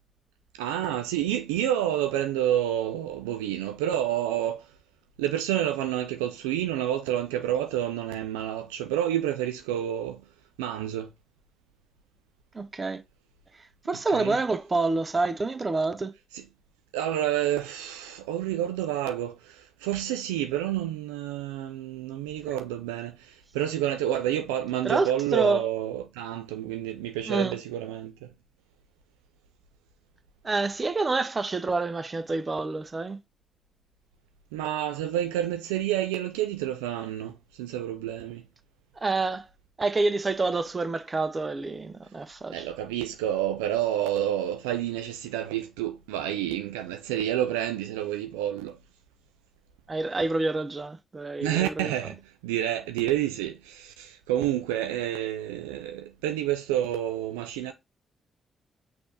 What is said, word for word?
Ah, sì, io, io lo prendo bovino, però le persone lo fanno anche col suino, una volta l'ho anche provato, non è malaccio, però io preferisco manzo, Ok. Forse ok? volevo provare col pollo, sai, tu mi hai provato? Sì. Allora, eh, ho un ricordo vago, forse sì, però non, ehm, non mi ricordo bene. Però sicuramente, guarda, io pa- Tra mangio l'altro... pollo tanto, quindi mi piacerebbe mm, sicuramente. eh, sì, è che non è facile trovare il macinato di pollo, sai? Ma se vai in carnezzeria e glielo chiedi te lo fanno, senza problemi. Eh, è che io di solito vado al supermercato e lì non è Eh, lo facile. capisco, però fai di necessità virtù. Vai in carnezzeria, lo prendi se lo vuoi di pollo. Hai, hai proprio ragione, dovrei, dovrei proprio farlo. Direi, direi di sì. Comunque, eh, prendi questo macinato.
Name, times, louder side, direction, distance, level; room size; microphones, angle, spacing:
voice 1, 0.6-4.7 5.2-10.2 10.6-11.1 14.1-14.4 16.3-16.4 16.9-28.3 34.5-38.4 42.5-48.8 51.4-57.7, right 11 dB, 85° right, 0.3 m, -29 dB
voice 2, 12.5-13.0 13.9-16.1 24.8-25.6 27.3-27.6 30.4-33.2 39.0-39.5 39.8-42.6 49.9-51.9, right 3 dB, 35° right, 0.6 m, -27 dB
6.1 x 2.6 x 3.2 m
hypercardioid pair, 40°, 0 cm